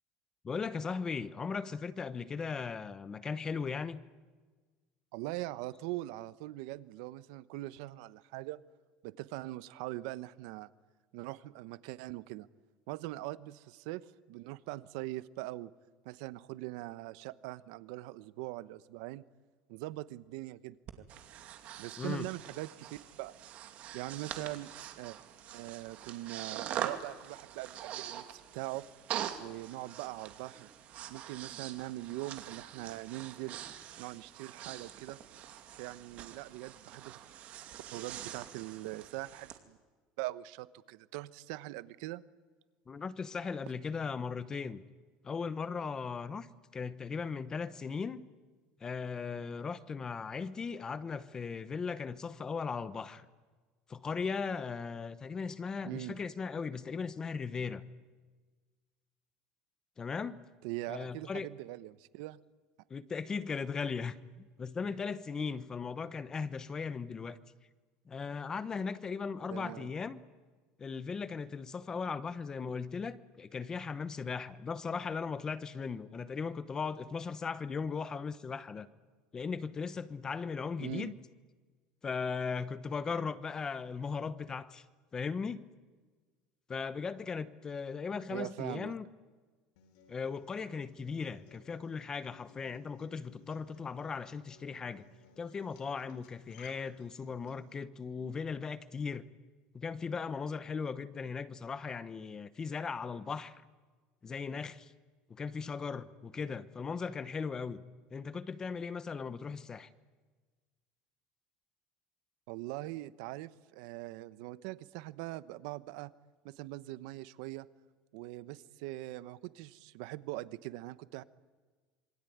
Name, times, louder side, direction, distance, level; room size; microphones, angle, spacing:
voice 1, 0.4-4.0 22.0-22.3 42.9-44.8 45.2-46.5 46.7-48.2 48.8-53.3 53.9-57.8 60.0-60.4 60.9-61.5 62.9-67.4 68.1-70.2 70.8-78.9 79.3-81.1 82.0-84.8 85.1-85.6 86.7-89.1 90.1-95.0 95.4-99.2 99.7-103.6 104.2-104.9 105.3-107.8 108.1-109.9, left 5 dB, 20° left, 1.0 m, -38 dB
voice 2, 5.1-8.7 9.0-10.7 11.1-12.5 12.9-15.7 16.0-19.2 19.7-21.0 21.8-23.3 23.9-24.7 25.0-25.2 25.5-28.8 29.4-30.7 31.1-35.2 35.8-37.2 37.9-39.8 40.2-42.2 55.8-56.2 60.6-62.4 69.5-69.9 80.8-81.2 88.3-88.9 112.5-116.1 116.4-117.7 118.1-121.2, right 18 dB, 75° right, 1.0 m, -42 dB
Breathing, 20.9-39.6, right 11 dB, 45° right, 2.5 m, -44 dB
Acoustic guitar, 89.8-97.7, left 6 dB, 80° left, 3.5 m, -61 dB
27.0 x 23.5 x 9.5 m
cardioid pair, 160°, 3 cm